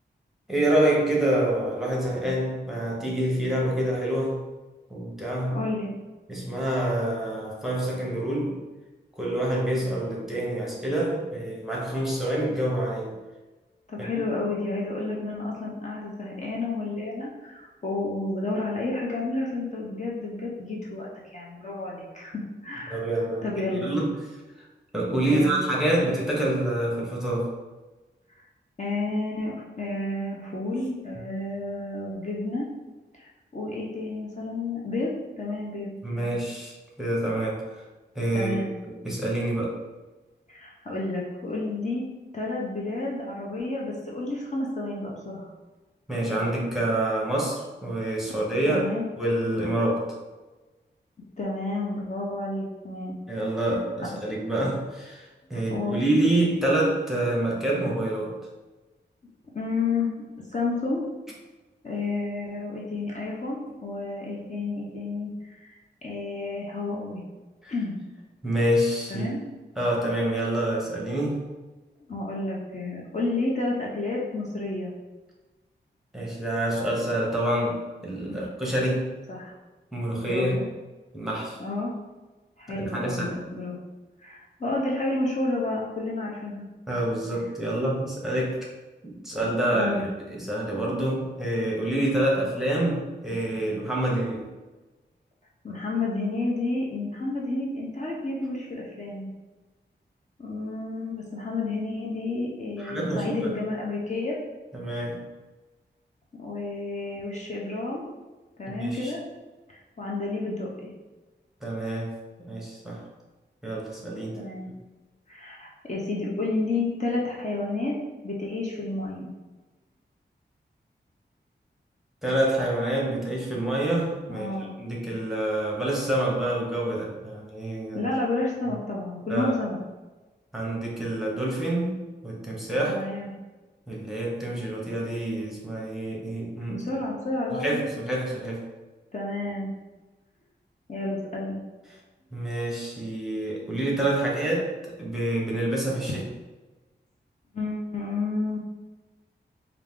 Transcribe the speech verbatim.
ايه رأيك كده؟ الواحد زهقان، ما تيجي في لعبة كده حلوة وبتاع قولي. اسمها five second rule. كل واحد بيسأل التاني أسئلة، إيه، معاك خمس ثواني تجاوب عليها. طب حلو قوي دي، عايزه اقول لك ان انا اصلا قاعده زهقانه وملانه و- وبدور على اي حاجه اعملها، فانت بجد بجد جيت في وقتك، يعني برافو عليك. طب يلا طب يلا. يلا. قولي لي ثلاث يلا. حاجات بتتاكل في الفطار. آه آه فول، آه جبنه، وايه تاني؟ مثلا بيض. تمام، بيض. ماشي كده تمام. إيه، تمام. اسأليني بقى. هقول لك، قول لي ثلاث بلاد عربيه، بس قول لي في خمس ثواني بقى بسرعه. ماشي، عندك آه، مصر والسعودية تمام. والإمارات. تمام، برافو عليك. تمام. يلا أسألك بقى. إيه، قول. قولي لي ثلاث ماركات موبايلات. مم، سامسونج. آه وايه تاني؟ ايفون. وايه تاني؟ ايه تاني؟ آه هواوي. ماشي. تمام. اه تمام، يلا اسأليني. اقول لك، آه، قول لي ثلاث اكلات مصرية. ماشي، ده سؤال سهل طبعا. الكشري، صح. الملوخية، برافو. المحشي. اه، عايز حلو حاجة قوي، سهلة. برافو. اه، دي الحاجة المشهورة بقى كلنا عارفينها. اه بالظبط، يلا اسألك. السؤال ده قول. سهل برضو. إيه، قولي لي ثلاث أفلام إيه، لمحمد هنيدي. محمد هنيدي. محمد هنيدي انت عارف يا ابني مش في الافلام. مم، بس محمد هنيدي، حاجات آه صعيدي في مشهورة. الجامعة الأمريكية. تمام. و- وش إجرام. تمام كده. ماشي. وعندليب الدقي. تمام. ماشي صح. يلا اسأليني. تمام. يا سيدي، قول لي ثلاث حيوانات بتعيش في المية. ثلاث حيوانات بتعيش في المية. اه. ماشي، عندك ال- بلاش السمك بقى والجو ده، يعني ايه. لا لا، بلاش سمك طبعا، كلهم لا، سمك. عندك الدولفين والتمساح. تمام. اللي هي بتمشي البطيئة دي اسمها ايه ايه م- بسرعة بسرعة يلا. سلحفاة سلحفاة سلحفاة. تمام. يلا اسألني. ماشي، قولي لي ثلاث حاجات ب... بنلبسها في الشتاء. م- م-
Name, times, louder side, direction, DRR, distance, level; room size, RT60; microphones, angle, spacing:
voice 1, 0.5-4.4 4.9-5.6 6.3-8.6 9.2-13.1 22.9-23.5 23.8-24.2 24.6-24.7 24.9-27.5 36.0-37.7 38.1-38.6 38.8-39.8 46.1-48.9 49.2-50.2 53.3-58.4 67.6-67.7 68.4-69.3 69.8-71.4 76.1-79.1 79.9-80.6 81.1-81.6 82.7-83.3 86.9-88.6 89.0-94.5 102.8-103.5 104.7-105.3 108.7-109.1 111.6-112.1 112.5-113.0 113.6-114.4 122.2-128.1 128.7-128.8 129.3-129.6 130.5-133.0 133.9-136.8 137.6-138.6 142.3-146.2, right 1 dB, ahead, -4 dB, 1.0 m, -27 dB
voice 2, 5.5-5.9 13.9-23.0 23.4-23.9 25.3-25.6 28.8-32.6 33.1-35.9 36.2-36.3 38.3-38.7 40.5-42.1 42.3-45.5 48.7-49.0 51.4-53.2 55.5-56.0 59.5-60.1 60.5-61.0 61.8-67.2 67.7-68.0 69.1-69.4 72.1-74.9 78.3-78.4 79.3-79.5 80.2-80.6 81.6-81.9 82.6-83.8 84.2-86.7 89.7-90.0 95.6-99.3 100.4-104.4 106.4-108.0 108.6-109.2 109.7-110.9 114.4-114.7 115.3-118.0 118.2-119.3 124.3-124.7 127.9-129.8 132.9-133.3 136.7-137.8 139.1-139.7 140.9-141.6 147.5-148.6, left 2 dB, 40° left, -3 dB, 0.7 m, -30 dB
4.5 x 2.5 x 3.6 m, 1.2 s
wide cardioid pair, 115°, 19 cm